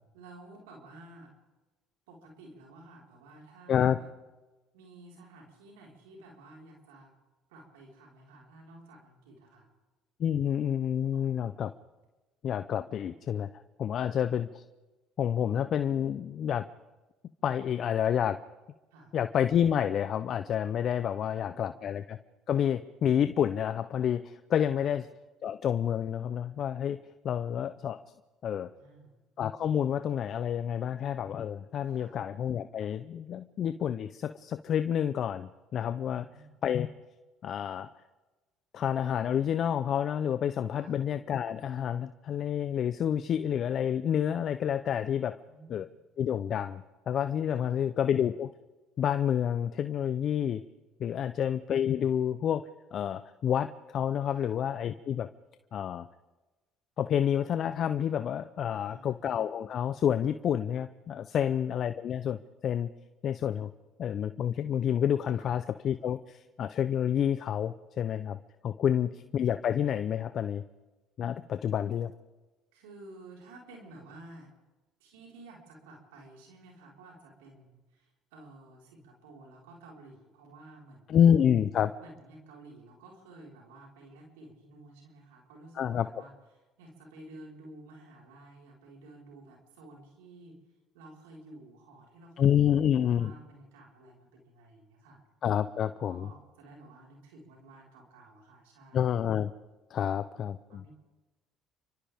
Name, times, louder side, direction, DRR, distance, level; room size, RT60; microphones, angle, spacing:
voice 1, 0.1-1.3 2.1-4.1 4.7-7.1 7.5-9.7 11.1-11.7 14.0-14.2 18.9-19.1 21.1-21.9 24.8-24.9 28.8-29.1 31.9-32.2 36.1-36.6 40.8-41.0 45.4-45.8 47.5-47.8 54.3-54.6 58.7-59.2 61.3-61.6 65.4-65.5 68.8-69.3 72.7-74.5 75.0-81.1 82.0-90.6 90.9-95.2 96.1-99.1 99.9-100.2 100.7-100.9, right 2 dB, 85° right, -2 dB, 4.7 m, -53 dB
voice 2, 10.2-11.7 12.4-13.5 13.8-14.6 15.2-16.6 17.4-18.4 19.1-22.2 22.5-25.1 25.4-27.0 27.2-28.0 28.4-28.7 29.4-36.3 36.6-36.9 37.4-37.9 38.7-45.4 45.7-45.9 46.2-48.5 49.0-50.6 51.0-52.6 52.9-55.3 55.7-56.1 57.0-62.9 63.2-63.7 64.0-68.4 68.6-70.6 71.2-72.1 81.1-81.9 85.8-86.1 92.4-93.3 95.4-96.3 98.9-99.5 99.9-100.9, left 9 dB, 55° left, 12 dB, 0.7 m, -29 dB
29.5 x 25.0 x 3.6 m, 1.2 s
hypercardioid pair, 65°, 0 cm